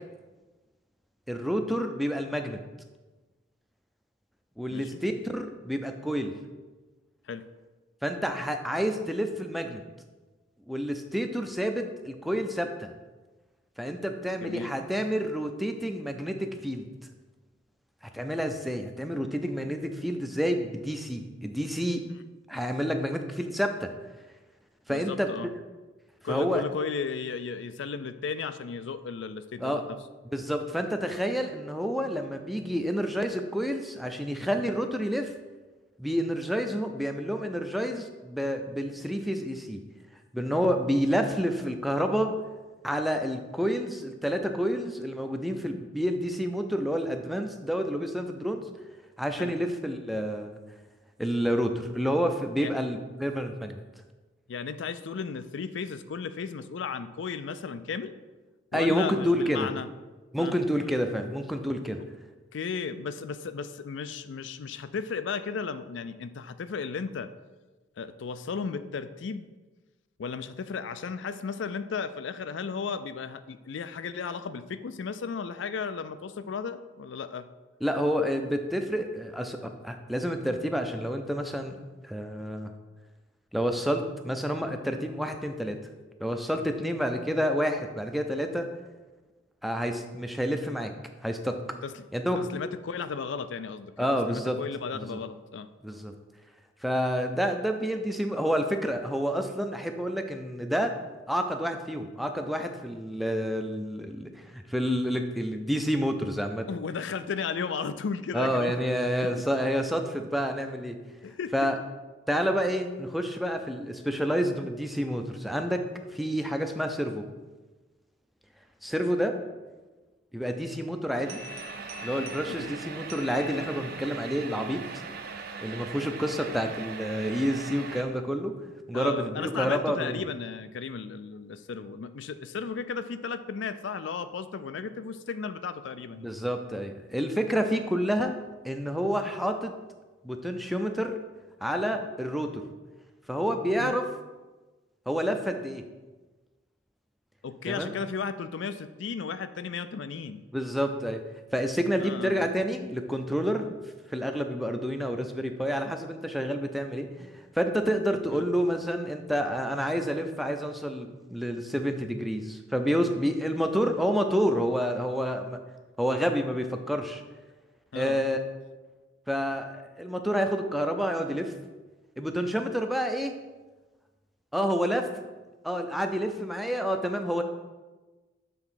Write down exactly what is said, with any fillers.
الروتور بيبقى الماجنت والستيتور بيبقى الكويل. حلو. فانت عايز تلف الماجنت والستيتور ثابت، الكويل ثابته، فانت بتعمل ايه؟ هتعمل روتيتنج ماجنتيك فيلد. هتعملها ازاي؟ هتعمل روتيتنج ماجنتيك فيلد ازاي؟ بالدي سي. الدي سي هيعمل لك ماجنتيك فيلد ثابته، فانت ب... فهو كل كويل يسلم للتاني عشان يزق الستيتور اه نفسه. بالظبط. فانت تخيل ان هو لما بيجي انرجايز الكويلز عشان يخلي الروتور يلف، بينرجايزهم، بيعمل لهم انرجايز بالثري فيز اي سي، بان هو بيلفلف الكهرباء على الكويلز، الثلاثه كويلز اللي موجودين في البي ال دي سي موتور اللي هو الادفانس دوت اللي هو بيستخدم في الدرونز عشان يلف الروتور اللي هو بيبقى البيرمننت ماجنت. يعني انت عايز تقول ان ثري فيزز كل فيز مسؤول عن كويل مثلا كامل؟ ايوه ممكن تقول كده، ممكن تقول كده فاهم، ممكن تقول كده. اوكي. بس بس بس مش مش مش هتفرق بقى كده لما يعني انت هتفرق اللي انت توصلهم بالترتيب ولا مش هتفرق؟ عشان حاسس مثلا ان انت في الاخر هل هو بيبقى ليها حاجه ليها علاقه بالفريكونسي مثلا ولا حاجه لما توصل كل واحده ولا لا؟ لا هو بتفرق أس... لازم الترتيب، عشان لو انت مثلا آه... لو وصلت مثلا هم الترتيب واحد اتنين تلاته، لو وصلت اتنين بعد كده واحد بعد كده تلاته هيس... مش هيلف معاك، هيستك. تسل... يعني دو... تسليمات الكويل هتبقى غلط يعني قصدك؟ اه بالظبط. الكويل اللي بعدها هتبقى غلط. اه بالظبط. فده ده بي ال دي سي. هو الفكره هو اصلا احب اقول لك ان ده اعقد واحد فيهم، اعقد واحد في ال في الدي سي موتورز عامه. ودخلتني عليهم على طول كده. اه يعني هي صدفه بقى، هنعمل ايه؟ فتعالى بقى ايه نخش بقى في السبيشاليزد دي سي موتورز. عندك في حاجه اسمها سيرفو. السيرفو ده بيبقى دي سي موتور عادي، اللي هو البراشز دي سي موتور العادي اللي احنا بنتكلم عليه، العبيط اللي ما فيهوش القصه بتاعت الاي اس سي والكلام ده كله، مجرد ان الكهرباء تقريبا. كريم السيرفو مش السيرفو كده كده فيه ثلاث بنات صح، اللي هو بوزيتيف ونيجاتيف والسيجنال بتاعته تقريبا. بالظبط ايوه. الفكره فيه كلها ان هو حاطط بوتنشيومتر على الروتور، فهو بيعرف هو لف قد ايه. اوكي. عشان كده في واحد تلتمية وستين وواحد تاني مية وتمانين. بالظبط ايوه. فالسيجنال دي آه. بترجع تاني للكنترولر، في الاغلب بيبقى اردوينو او راسبيري باي على حسب انت شغال بتعمل ايه. فانت تقدر تقول له مثلا انت انا عايز الف، عايز اوصل ل سبعين ديجريز، فبيوصل بي الموتور. هو موتور، هو هو هو غبي ما بيفكرش. آه. آه فالموتور هياخد الكهرباء هيقعد يلف. البوتنشيومتر بقى ايه؟ اه هو لف، اه قاعد يلف معايا، اه تمام. هو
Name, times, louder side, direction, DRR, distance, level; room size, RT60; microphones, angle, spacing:
voice 1, 1.3-2.6 4.6-6.3 8.0-9.8 10.7-12.9 13.8-16.8 18.1-22.0 22.5-23.9 24.9-25.3 26.3-26.6 29.6-29.8 30.3-35.3 36.0-39.8 40.3-42.3 42.8-48.6 49.2-50.6 51.2-53.8 58.7-59.7 60.3-62.0 77.8-81.8 82.0-82.7 83.5-85.8 86.2-88.7 89.6-90.9 91.2-91.7 92.1-92.5 94.0-94.6 94.9-95.2 95.8-96.1 96.8-100.9 101.3-106.7 108.3-111.0 111.5-111.8 112.3-115.8 116.1-117.2 118.8-119.4 120.3-121.4 122.0-125.0 125.6-128.5 128.9-130.2 136.2-138.3 138.6-139.7 140.2-141.1 141.6-142.6 143.3-144.1 145.1-145.8 147.7-147.9 150.5-151.2 151.5-153.7 154.1-165.6 166.0-167.2 167.9-168.4 169.3-171.5 172.2-173.3 174.5-175.2 175.6-177.4, equal, ahead, 5 dB, 0.4 m, -29 dB
voice 2, 4.7-5.0 7.3-7.4 14.4-14.7 24.9-25.5 26.2-29.8 49.4-49.5 52.6-52.7 54.5-58.1 58.7-59.9 60.4-60.5 62.5-67.3 68.0-69.5 70.2-77.5 91.8-91.9 92.3-95.7 106.7-108.7 111.2-111.7 122.6-122.7 128.9-136.3 143.8-144.0 147.4-150.4 152.0-152.5 158.1-158.5 167.9-168.2, left 5 dB, 70° left, 12 dB, 0.4 m, -35 dB
sound 1, 121.1-128.0, right 5 dB, 50° right, 0.5 m, -40 dB
sound 2, 121.3-124.2, left 5 dB, 35° right, 1.1 m, -45 dB
6.9 x 3.5 x 5.7 m, 1.2 s
head